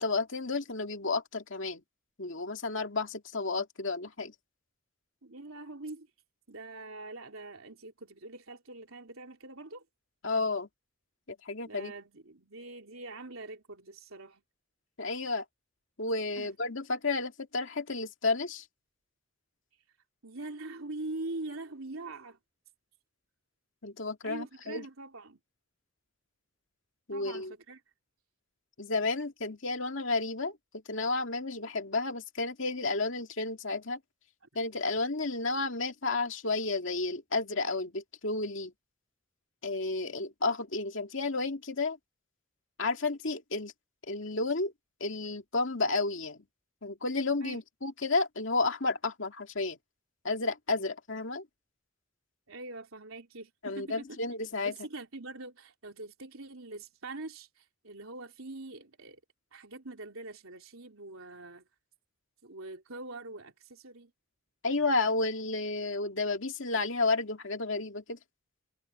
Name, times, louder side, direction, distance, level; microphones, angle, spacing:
voice 1, 0.0-1.8 2.2-4.3 10.2-10.7 11.4-11.9 15.0-15.4 16.0-18.6 23.8-24.8 27.1-27.5 28.8-30.6 30.9-34.0 34.5-38.7 39.6-42.0 42.8-43.7 44.1-44.7 45.0-46.4 46.8-49.8 50.2-51.5 53.6-54.7 64.6-68.2, left 3 dB, 65° left, 2.3 m, -31 dB
voice 2, 5.2-6.1 6.5-9.8 11.7-14.4 16.3-16.5 20.2-22.4 24.2-25.4 27.1-27.8 47.4-47.6 52.5-54.2 54.6-59.2 59.5-61.7 62.4-64.1, right 2 dB, 85° right, 3.6 m, -43 dB
head